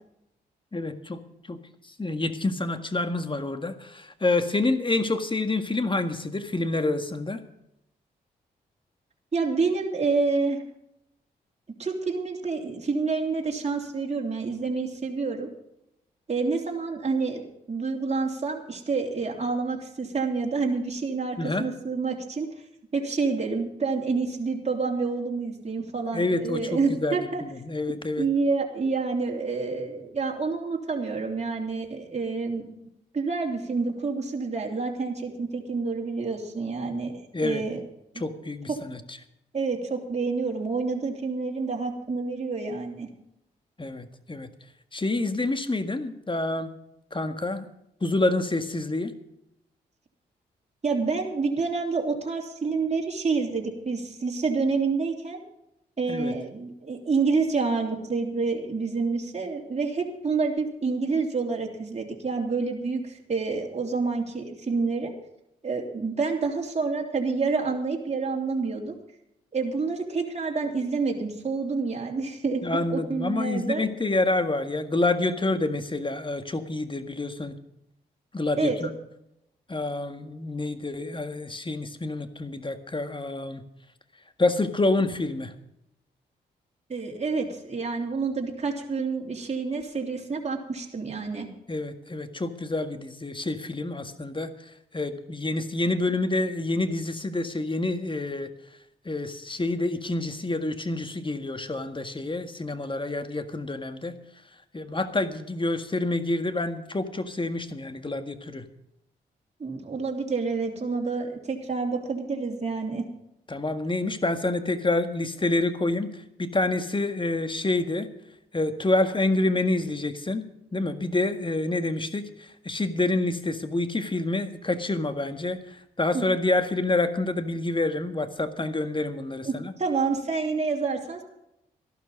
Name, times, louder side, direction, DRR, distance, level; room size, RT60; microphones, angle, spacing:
voice 1, 0.7-1.2 1.5-1.6 2.0-7.4 21.4-21.7 26.1-28.3 37.3-37.6 38.2-39.2 43.8-44.5 44.9-46.7 47.1-47.7 48.0-49.1 56.1-56.3 72.6-77.6 78.3-78.9 79.7-83.6 84.4-85.5 91.7-98.5 99.1-104.2 104.7-108.6 113.5-118.1 118.5-120.4 120.7-129.7, left 2 dB, 25° left, 9 dB, 1.8 m, -28 dB
voice 2, 9.3-10.6 11.8-15.5 16.3-22.5 22.9-27.4 28.2-32.7 33.1-37.8 39.5-43.1 50.8-55.4 56.0-65.1 65.6-68.9 69.5-72.6 72.9-73.8 78.5-78.8 86.9-91.5 109.6-113.0 126.1-126.2 129.4-131.2, right 4 dB, 35° right, 0 dB, 3.3 m, -28 dB
14.5 x 12.0 x 5.3 m, 0.83 s
supercardioid pair, 45°, 20 cm